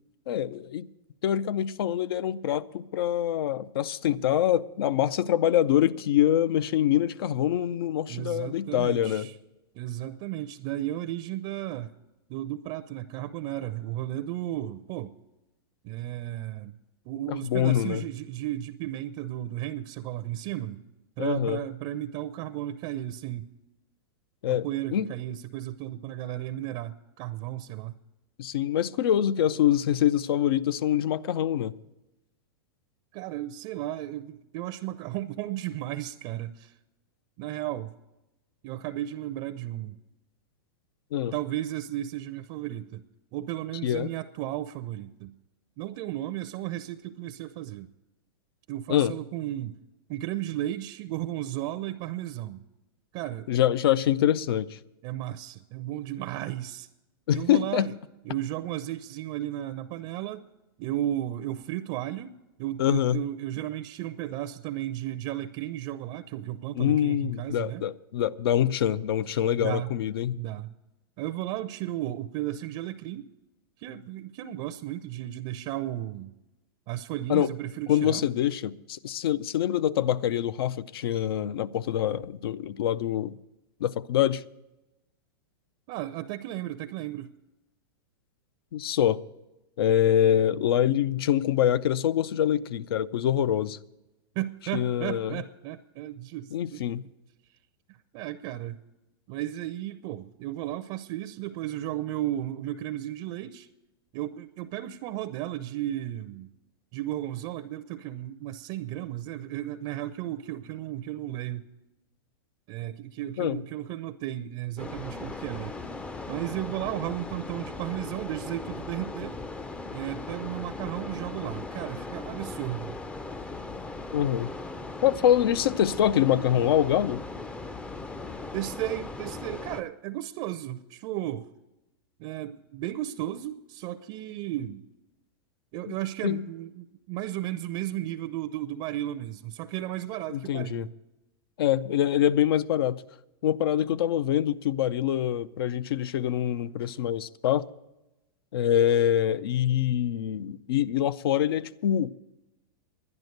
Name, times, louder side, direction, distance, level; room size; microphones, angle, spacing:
voice 1, 0.3-0.9 1.2-9.3 17.3-18.0 21.2-21.6 24.4-25.1 28.4-31.7 41.1-41.3 43.8-44.1 48.9-49.1 53.5-54.8 57.3-57.9 62.8-63.2 66.8-70.4 77.3-77.5 77.9-83.4 83.8-84.4 88.7-89.2 89.8-93.8 94.7-95.4 96.5-97.0 113.4-113.6 124.1-124.5 125.0-127.2 135.9-136.0 136.2-136.4 140.3-140.9 141.6-143.0 143.4-147.6 148.5-152.1, left 11 dB, 75° left, 0.5 m, -25 dB
voice 2, 8.1-9.3 9.7-11.9 12.3-15.1 15.8-16.7 17.1-20.8 21.2-23.5 24.5-28.0 33.1-36.8 37.4-37.9 38.6-40.0 41.3-43.0 43.3-45.3 45.8-47.9 48.7-49.8 50.1-52.6 53.1-53.5 55.0-56.9 57.3-57.9 58.2-60.4 60.8-67.8 69.6-69.9 70.3-70.7 71.2-73.3 73.8-76.3 76.9-78.2 85.9-87.3 94.3-96.8 98.1-98.8 99.3-103.7 104.1-106.5 106.9-111.7 112.7-115.7 116.3-119.4 119.9-123.0 128.5-131.5 132.2-134.9 135.7-140.9, right 14 dB, 40° right, 0.5 m, -34 dB
sound 1, 114.8-129.8, left 3 dB, 10° left, 0.4 m, -38 dB
11.0 x 10.5 x 6.6 m
hypercardioid pair, 135°, 12 cm